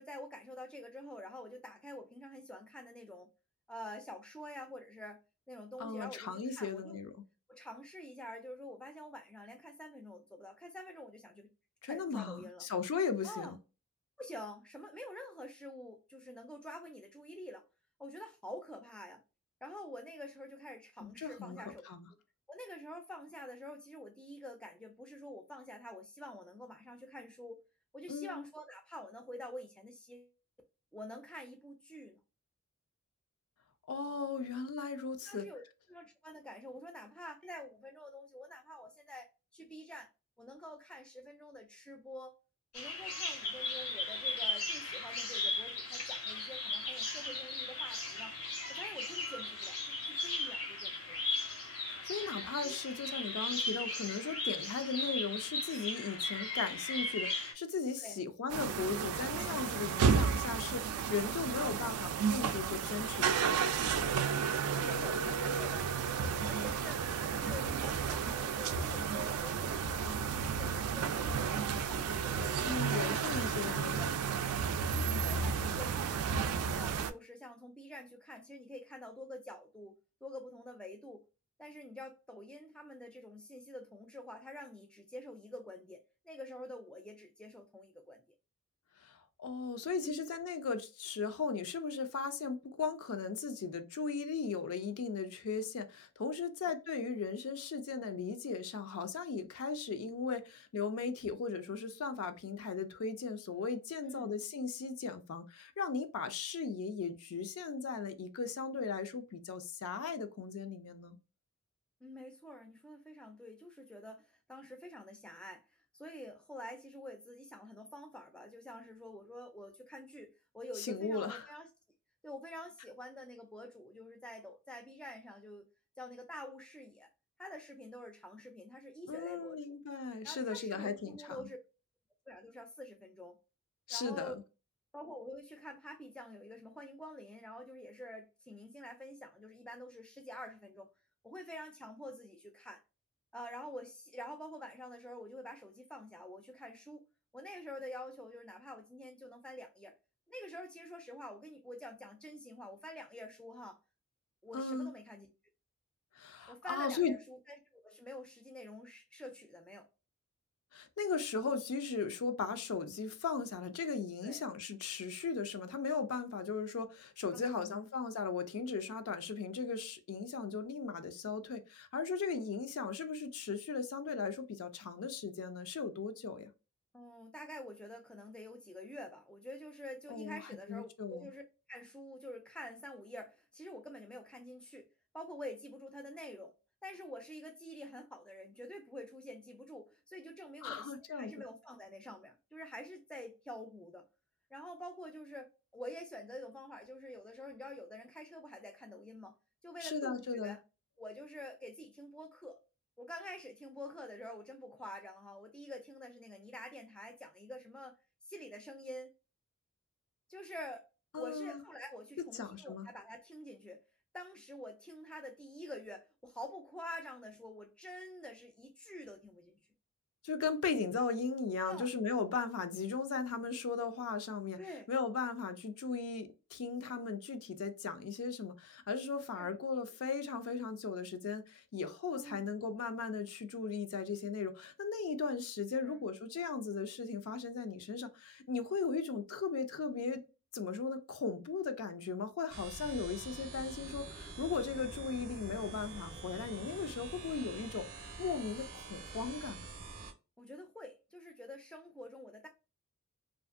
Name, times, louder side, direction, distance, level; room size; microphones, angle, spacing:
voice 1, 0.0-3.3 3.7-5.2 5.5-7.0 7.5-11.5 11.8-12.7 13.2-13.5 14.2-17.6 18.0-19.2 19.6-21.8 22.5-27.6 27.9-30.3 30.9-32.2 35.3-35.6 35.9-40.1 40.4-42.4 42.7-48.4 48.7-51.2 52.6-52.8 58.0-58.2 64.7-66.1 66.4-74.1 74.8-79.9 80.2-81.2 81.6-88.2 90.0-90.3 104.0-104.3 112.0-115.6 115.9-121.7 122.2-125.7 126.0-127.1 127.4-129.8 130.2-131.6 132.3-133.4 133.9-134.4 134.9-140.9 141.2-142.8 143.3-147.0 147.3-149.9 150.3-153.8 154.4-155.3 156.5-159.9 164.2-164.4 167.3-167.9 176.9-181.4 181.7-184.9 185.1-186.5 186.8-194.0 194.5-199.3 199.6-200.6 201.0-202.6 203.0-208.0 208.3-209.1 210.3-210.9 211.2-213.8 214.1-219.6 221.6-221.9 224.5-224.9 229.4-229.5 232.2-232.5 235.8-236.0 250.4-252.5, left 1 dB, 5° left, 0.3 m, -48 dB
voice 2, 5.8-7.1 11.8-13.6 21.0-22.1 28.1-28.4 33.9-35.5 51.9-63.6 72.6-74.2 89.0-111.2 120.8-121.5 129.1-131.5 133.9-134.4 154.5-154.9 156.2-157.1 160.7-176.4 180.1-181.3 190.6-191.3 199.8-200.6 211.1-211.6 212.3-212.9 220.2-224.6 224.9-240.2 240.5-249.7, left 5 dB, 75° left, 0.4 m, -37 dB
Bird vocalization bird call bird song, 42.7-57.5, left 3 dB, 90° left, 1.1 m, -37 dB
sound 1, 58.5-77.1, right 6 dB, 85° right, 0.3 m, -32 dB
sound 2, 242.5-250.1, right 4 dB, 40° right, 0.6 m, -47 dB
2.5 x 2.5 x 2.4 m
head